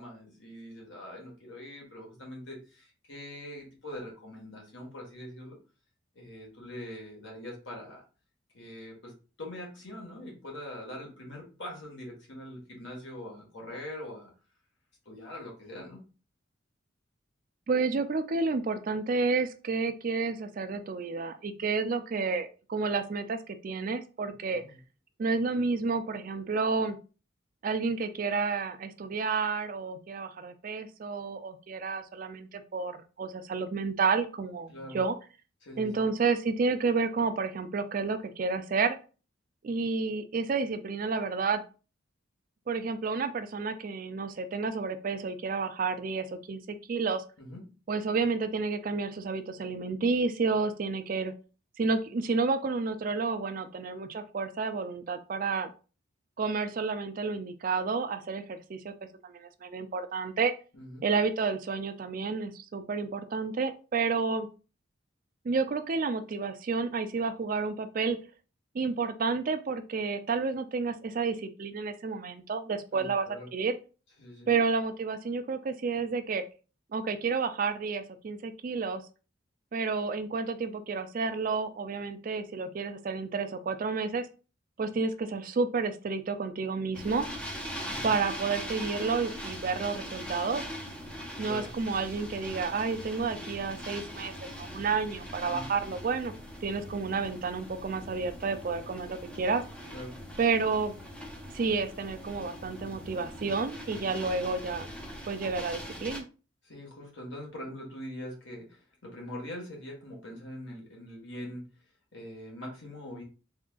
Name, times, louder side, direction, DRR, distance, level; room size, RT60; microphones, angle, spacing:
voice 1, 0.0-5.6 6.1-8.0 8.5-9.1 9.4-14.3 15.0-16.0 24.5-24.8 34.7-35.0 35.6-36.1 47.4-47.6 60.7-61.1 72.9-73.5 74.2-74.5 87.9-88.1 91.4-91.7 95.4-95.7 99.9-100.2 106.6-111.7 112.1-113.2, left 1 dB, 60° left, -1 dB, 1.6 m, -43 dB
voice 2, 17.7-24.6 25.2-27.0 27.6-35.2 35.8-39.0 39.6-41.6 42.7-47.2 47.9-51.3 51.8-55.7 56.4-58.9 59.2-60.5 61.0-64.5 65.4-68.2 68.7-73.8 74.5-76.4 76.9-79.0 79.7-84.3 84.8-87.3 88.0-90.6 91.4-96.3 96.6-99.6 100.4-100.9 101.5-104.9 105.2-106.2, right 4 dB, 45° right, 9 dB, 0.4 m, -30 dB
sound 1, 86.9-106.2, equal, 5° left, 0.6 m, -41 dB
3.7 x 3.5 x 2.4 m, 0.34 s
head